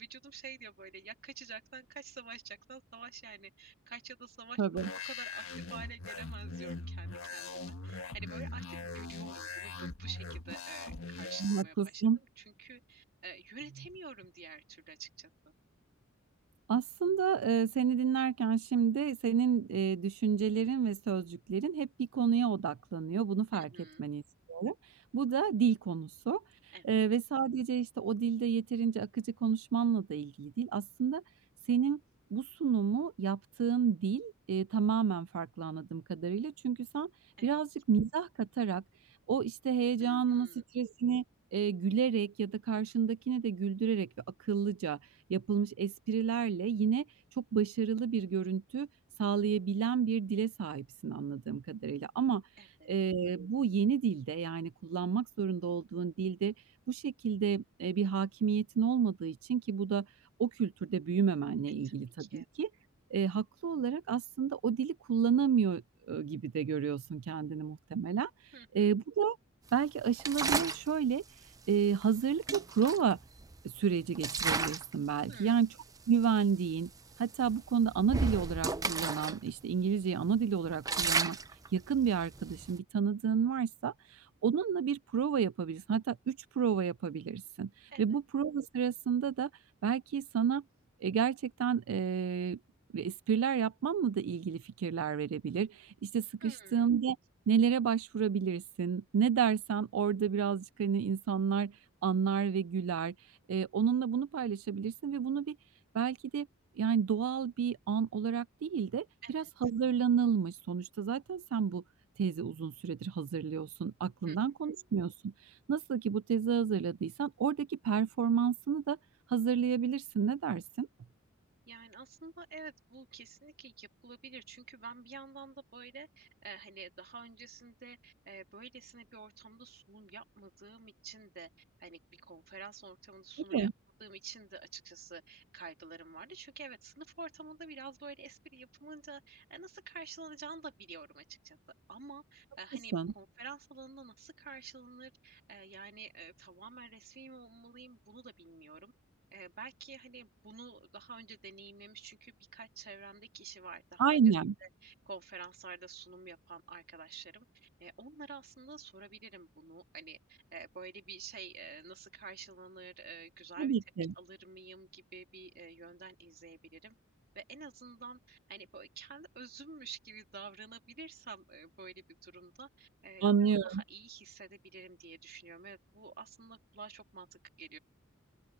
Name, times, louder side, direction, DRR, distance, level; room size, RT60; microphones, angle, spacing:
voice 1, 0.0-5.4 5.7-12.0 12.4-15.3 23.5-24.1 26.7-26.8 37.4-37.5 40.0-40.6 52.6-52.9 61.8-62.4 68.5-68.9 75.3-75.5 87.9-88.2 96.4-96.9 109.2-109.5 114.3-114.4 114.7-114.8 121.7-131.5 131.8-132.0 132.3-133.7 134.0-141.6 141.9-148.9 149.3-154.3 154.6-163.7 164.1-166.9 167.3-177.8, right 5 dB, 50° right, 3.3 m, -49 dB
voice 2, 4.6-4.9 11.4-12.2 16.7-23.7 24.0-24.2 24.5-31.2 31.7-32.0 32.3-37.1 37.4-41.2 41.5-44.1 44.4-47.0 47.3-48.9 49.2-56.5 56.9-60.1 60.4-62.7 63.1-65.8 66.1-69.4 69.7-73.2 73.6-75.7 76.1-76.9 77.2-81.4 81.7-89.5 89.8-90.6 91.0-92.6 92.9-97.2 97.5-105.6 105.9-106.5 106.8-111.8 112.2-119.0 119.3-120.9 133.5-133.7 142.9-143.1 154.0-154.5 163.6-164.1 173.2-173.8, right 7 dB, 80° right, 0.4 m, -31 dB
sound 1, 4.8-11.6, left 3 dB, 85° left, 1.5 m, -42 dB
sound 2, 70.2-70.9 72.0-72.1 72.5-73.7 74.2-74.9 75.3-75.6 76.2-76.3 76.7-76.9 77.4-79.4 79.7-79.8 80.3-82.8, right 4 dB, 15° right, 0.6 m, -33 dB
open air
head